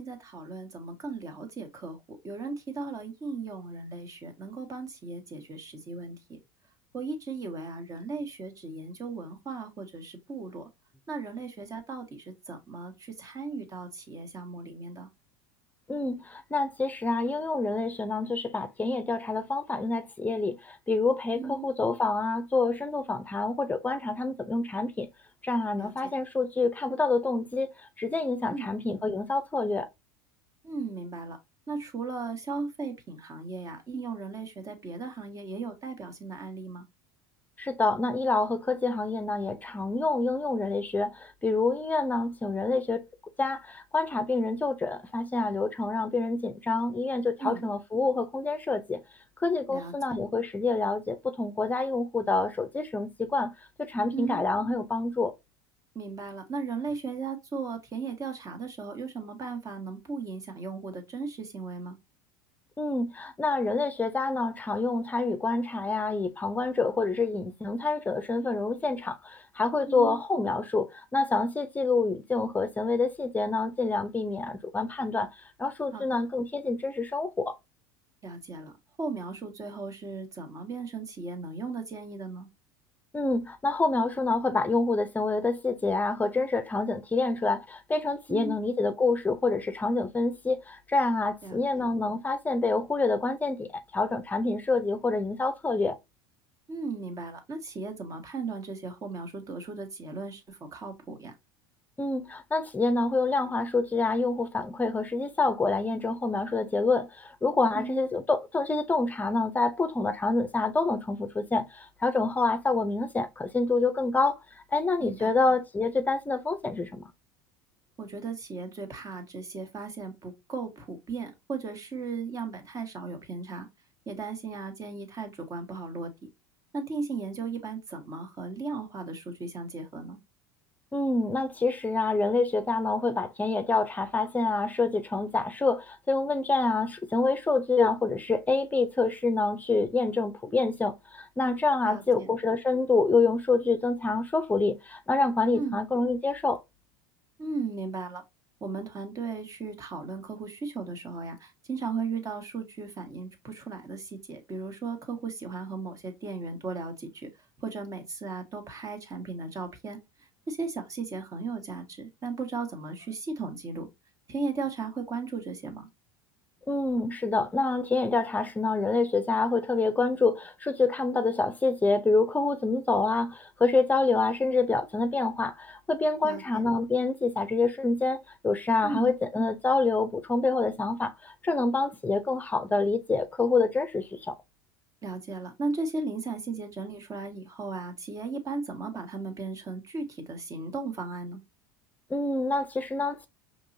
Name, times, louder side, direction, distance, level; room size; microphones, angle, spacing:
voice 1, 0.0-6.4 6.9-10.7 11.1-15.1 21.3-21.7 25.8-26.1 28.5-28.7 30.6-31.4 31.7-36.8 47.4-47.7 49.7-50.2 54.1-54.4 55.9-62.0 69.9-70.2 75.9-76.2 78.2-78.7 79.0-82.5 88.3-88.5 91.4-91.8 96.7-101.3 107.7-108.0 115.0-115.4 118.0-123.7 124.1-126.1 126.7-130.2 141.8-142.3 145.5-145.8 147.4-148.2 148.6-157.3 157.6-160.0 160.5-163.9 164.3-165.9 176.2-176.7 178.8-179.1 185.0-191.4, right 4 dB, 30° right, 1.4 m, -36 dB
voice 2, 15.9-25.1 25.4-27.7 28.0-29.9 37.6-43.0 43.4-49.0 49.4-53.5 53.9-55.3 62.8-75.3 75.6-77.5 83.1-96.0 102.0-114.4 114.7-117.0 130.9-146.6 166.7-184.3 192.1-193.3, left 3 dB, 15° left, 0.7 m, -27 dB
5.2 x 3.1 x 2.7 m
hypercardioid pair, 85°, 11 cm